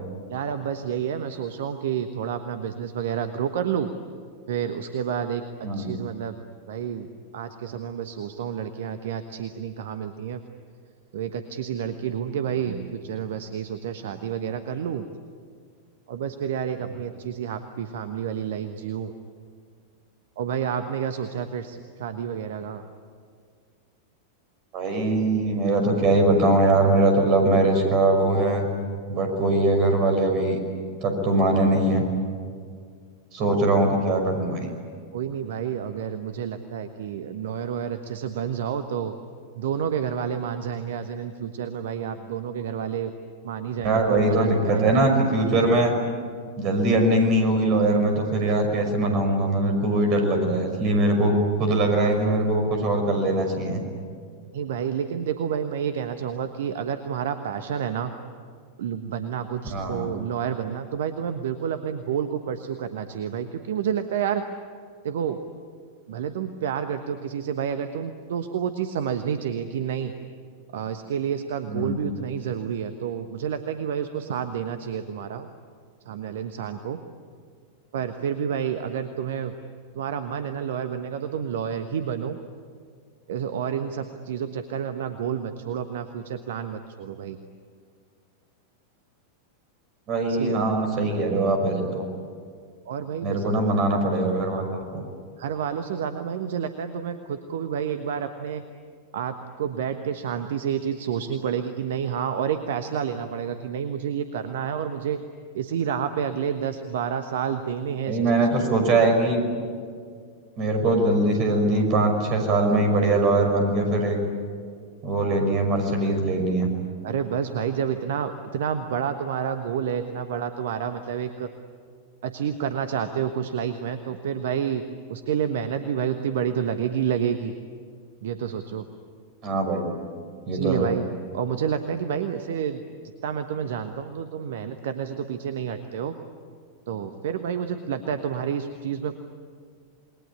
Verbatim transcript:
यार अब बस यही है, मैं सोच रहा हूँ कि थोड़ा अपना बिजनेस वगैरह ग्रो कर लूँ, फिर उसके बाद एक अच्छी सी हाँ मतलब भाई आज के समय में सोचता हूँ लड़कियाँ के अच्छी इतनी कहाँ मिलती हैं। तो एक अच्छी सी लड़की ढूंढ के भाई फ्यूचर में बस यही सोचा है शादी वगैरह कर लूँ, और बस फिर यार एक अपनी अच्छी सी हैप्पी फैमिली वाली लाइफ जीऊँ। और भाई आपने क्या सोचा है फिर शादी वगैरह का? भाई मेरा तो क्या ही बताऊं यार, मेरा तो लव मैरिज का वो है। बट वही है, घर वाले अभी तक तो माने नहीं है। सोच रहा हूँ कि क्या करूँ भाई। कोई नहीं भाई, अगर मुझे लगता है कि लॉयर वॉयर अच्छे से बन जाओ तो दोनों के घर वाले मान जाएंगे, एज इन फ्यूचर में भाई आप दोनों के घर वाले मान ही यार जाएंगे। वही तो दिक्कत है ना कि फ्यूचर में जल्दी अर्निंग नहीं होगी लॉयर में, तो फिर यार कैसे मनाऊंगा मैं। मेरे को वही डर लग रहा है, इसलिए मेरे को खुद लग रहा है कि मेरे को कुछ और कर लेना चाहिए। नहीं भाई, लेकिन देखो भाई मैं ये कहना चाहूंगा कि अगर तुम्हारा पैशन है ना ल- बनना कुछ, तो हाँ लॉयर बनना, तो भाई तुम्हें बिल्कुल अपने गोल को परस्यू करना चाहिए भाई। क्योंकि मुझे लगता है यार देखो, भले तुम प्यार करते हो किसी से भाई, अगर तुम तो उसको वो चीज़ समझनी चाहिए कि नहीं अ, इसके लिए इसका गोल भी उतना हम्म, ही ज़रूरी है। तो मुझे लगता है कि भाई उसको साथ देना चाहिए तुम्हारा सामने वाले इंसान को। पर फिर भी भाई अगर तुम्हें तुम्हारा मन है ना लॉयर बनने का, तो तुम लॉयर ही बनो। और इन सब चीज़ों के चक्कर में अपना गोल मत छोड़ो, अपना फ्यूचर प्लान मत छोड़ो भाई। भाई इसलिए हाँ सही कह रहे हो आप ऐसे तो। और भाई मेरे को ना सब मनाना पड़ेगा घर वालों को। घर वालों से ज़्यादा भाई मुझे लगता है तुम्हें खुद को भी भाई एक बार अपने आप को बैठ के शांति से ये चीज़ सोचनी पड़ेगी कि नहीं हाँ, और एक फैसला लेना पड़ेगा कि नहीं मुझे ये करना है, और मुझे इसी राह पे अगले दस बारह साल देने हैं इस नहीं मैंने चीज़ तो को। सोचा है कि मेरे को जल्दी से जल्दी पाँच छः साल में ही बढ़िया लॉयर बन के फिर एक वो लेनी है, मर्सिडीज लेनी है। अरे बस भाई, जब इतना इतना बड़ा तुम्हारा गोल है, इतना बड़ा तुम्हारा मतलब एक अचीव करना चाहते हो कुछ लाइफ में, तो फिर भाई उसके लिए मेहनत भी भाई उतनी बड़ी तो लगेगी लगेगी। ये तो सोचो। हाँ भाई ये तो इसीलिए है। भाई, और मुझे लगता है कि भाई वैसे जितना मैं तुम्हें जानता हूँ तो तुम मेहनत करने से तो पीछे नहीं हटते हो। तो फिर भाई मुझे लगता है तुम्हारी इस चीज़ में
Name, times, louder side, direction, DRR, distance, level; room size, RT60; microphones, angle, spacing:
voice 1, 0.3-3.9 4.5-6.4 6.7-7.1 7.3-10.4 11.1-15.0 16.1-19.1 20.4-22.8 35.1-39.1 39.6-43.1 43.4-44.9 54.5-58.1 58.8-64.4 65.0-65.4 66.1-70.1 70.7-75.5 76.1-77.0 77.9-79.5 79.9-82.4 83.3-87.4 90.3-90.6 92.9-93.6 95.4-98.6 99.1-105.2 105.5-108.5 117.0-121.5 122.2-124.8 125.1-127.5 128.2-128.8 130.5-132.8 133.2-136.2 136.9-139.1, right 8 dB, 60° right, 9 dB, 1.3 m, -29 dB
voice 2, 24.7-28.7 29.1-30.6 31.0-32.1 33.3-34.7 43.8-45.9 46.6-53.8 59.7-60.1 71.7-72.0 90.1-92.0 93.2-95.0 108.1-109.4 110.6-114.2 115.0-116.7 129.4-129.9 130.5-130.9, right 2 dB, 40° right, 5 dB, 6.1 m, -22 dB
28.5 x 21.5 x 9.9 m, 2.1 s
figure-of-eight pair, 90°, 0 cm